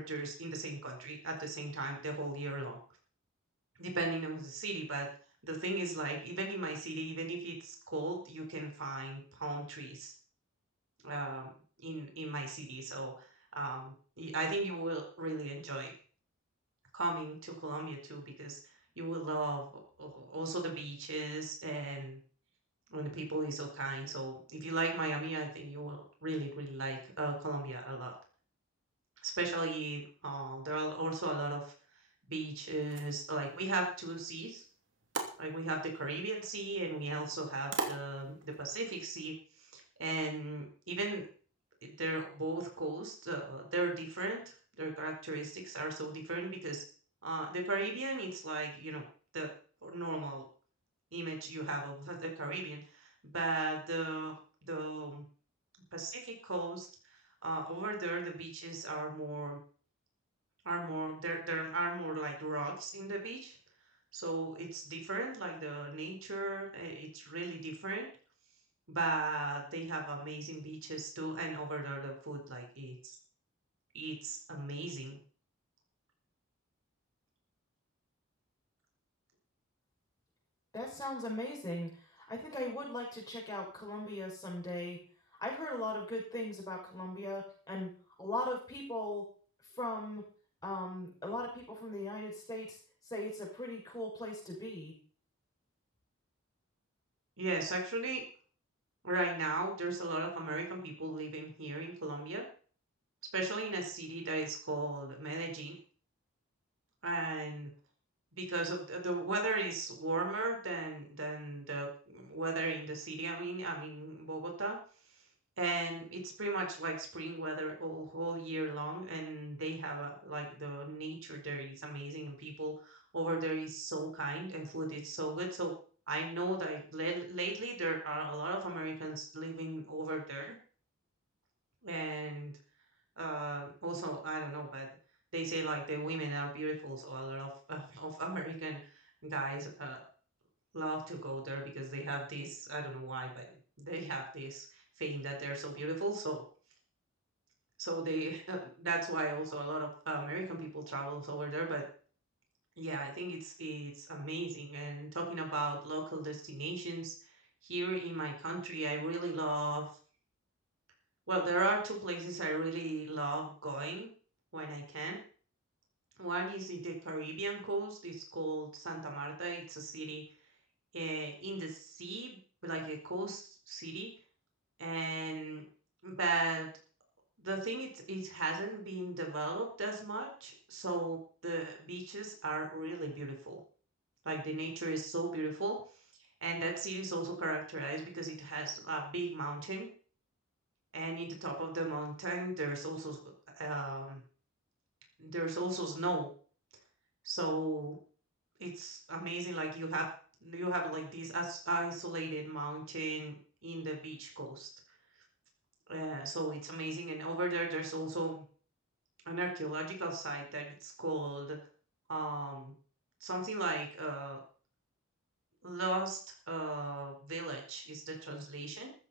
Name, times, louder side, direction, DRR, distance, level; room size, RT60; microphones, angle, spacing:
voice 1, 0.0-2.8 3.8-5.1 5.4-10.1 11.0-11.5 11.8-15.9 16.9-18.6 19.0-19.7 20.0-22.2 22.9-28.1 29.2-31.7 32.3-34.6 35.4-39.3 39.7-41.3 41.8-46.8 47.2-49.0 49.3-49.5 49.8-50.4 51.1-54.3 54.7-55.2 55.9-56.9 57.4-59.6 60.6-63.6 64.1-68.1 68.9-73.2 73.9-75.2 97.4-98.2 99.0-102.5 103.3-105.8 107.0-107.7 108.4-114.8 115.6-125.7 126.1-130.6 131.8-132.5 133.2-134.9 135.3-138.9 139.2-140.0 140.7-146.4 147.8-151.8 152.8-157.1 157.6-159.9 161.3-164.1 164.5-165.2 166.2-170.2 170.9-174.1 174.8-175.6 176.0-176.7 177.4-183.6 184.2-185.8 186.4-189.9 190.9-193.2 193.5-194.2 195.2-196.3 197.2-198.0 198.6-200.1 200.4-203.3 203.6-204.7 205.9-208.4 209.3-211.6 212.1-212.7 213.2-214.4 215.6-216.2 216.5-218.9, right 2 dB, 75° right, 2 dB, 4.5 m, -37 dB
sound 1, 32.7-38.6, right 3 dB, 60° right, 2.8 m, -44 dB
voice 2, 80.7-85.0 85.4-87.9 88.2-89.3 89.7-90.2 90.6-92.8 93.0-94.9, left 1 dB, 15° left, -2 dB, 6.5 m, -39 dB
15.0 x 14.0 x 4.3 m, 0.42 s
head